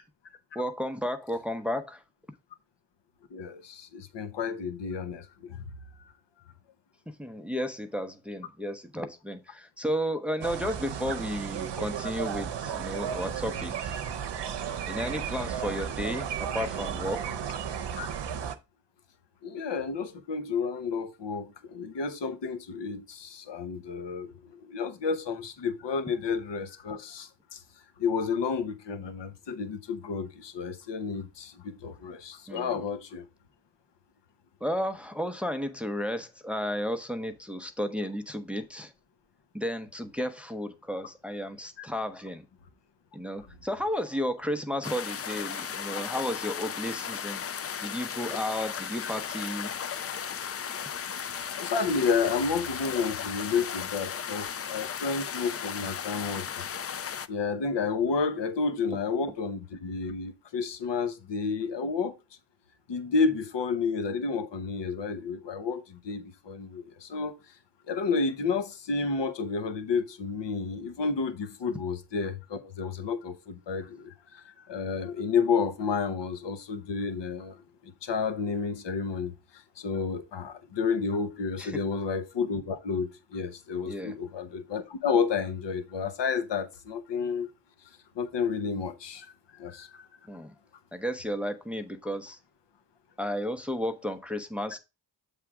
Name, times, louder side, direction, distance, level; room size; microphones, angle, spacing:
voice 1, 0.5-2.0 7.1-13.9 14.9-17.4 32.5-32.8 34.6-38.9 39.5-42.5 43.1-47.4 47.8-49.8 81.6-81.8 83.9-84.2 90.3-90.5 90.9-92.4 93.2-94.8, equal, 5° right, 0.7 m, -33 dB
voice 2, 3.3-5.7 18.0-18.1 19.4-27.6 28.0-33.3 51.6-56.6 57.3-62.1 62.9-67.3 67.9-77.6 78.0-79.3 79.8-87.5 88.2-89.3 89.6-90.1, left 5 dB, 70° left, 1.0 m, -31 dB
sound 1, 10.4-18.5, right 8 dB, 65° right, 0.8 m, -34 dB
Waterfall Small with Water Stream, 44.8-57.3, left 8 dB, 35° left, 0.4 m, -35 dB
7.4 x 3.5 x 4.8 m
cardioid pair, 85°, 45 cm